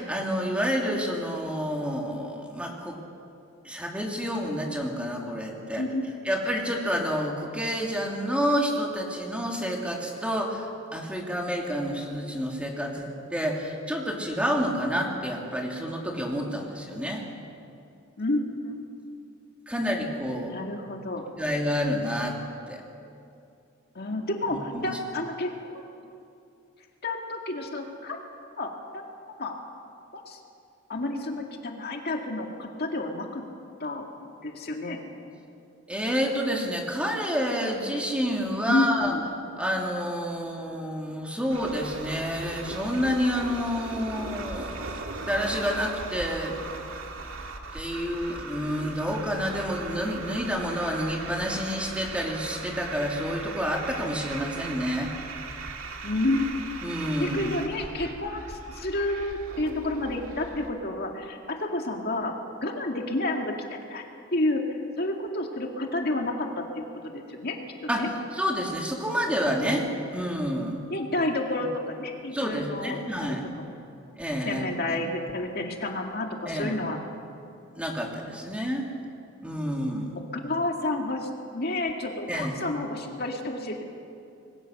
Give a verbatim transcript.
あのいわゆるその、まあ、こ差別用語になっちゃうのかなこれって、やっぱりちょっとあのクケージャンの人たちの生活とアフリカンアメリカンの人たちの生活ってちょっと違うのかなってやっぱりその時思ったんですよね。うん、かなりこう違いがあるなって。うん、でもでもあの結婚した時のそのあまりそんな汚いタイプの方ではなかったですよね。えーとですね、彼自身は、あのー、そうですね、そんなにあのー、だらしがなくてっていう、うん、どうかな、でも脱いだものは脱ぎっぱなしにしてたりしてたから、そういうところはあったかもしれませんね。うん。逆にね、結婚するっていうところまで行ったってことは、あさこさんが我慢できないほど来たいっていう、そういうことをする方ではなかったっていうことですよね、きっとね。あ、そうですね、そこまではね。うん。ね、台所とかね、そうですね。はい。ええ。洗面台拭いたりしたままとか、そういうのはなかったですね。うん。お母さんがね、ちょっとお母さんもしっかりしてほしい。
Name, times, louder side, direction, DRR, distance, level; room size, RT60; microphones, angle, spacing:
voice 1, 0.0-3.0 3.6-5.8 6.2-17.3 19.7-20.5 21.4-22.4 22.7-22.8 24.5-24.9 35.9-39.2 39.6-46.5 47.7-55.1 56.8-57.5 67.9-69.9 70.1-70.8 71.6-71.7 72.3-73.4 74.2-74.6 76.5-76.8 77.8-78.9 79.4-80.2 82.3-82.5, equal, 5° right, -1 dB, 2.9 m, -29 dB
voice 2, 5.8-6.1 18.2-18.7 20.5-21.2 24.0-25.8 27.0-28.2 28.6-29.1 29.4-29.6 30.1-30.4 30.9-33.4 33.8-35.0 38.7-39.3 56.0-56.5 57.2-62.3 62.6-63.5 63.9-64.0 64.3-64.6 65.0-66.6 67.0-67.6 68.0-68.1 70.9-73.7 74.4-77.0 80.4-83.8, left 2 dB, 50° left, 2 dB, 2.1 m, -30 dB
sound 1, 41.5-60.7, right 3 dB, 90° right, 2.3 m, -38 dB
26.0 x 21.5 x 6.6 m, 2.5 s
head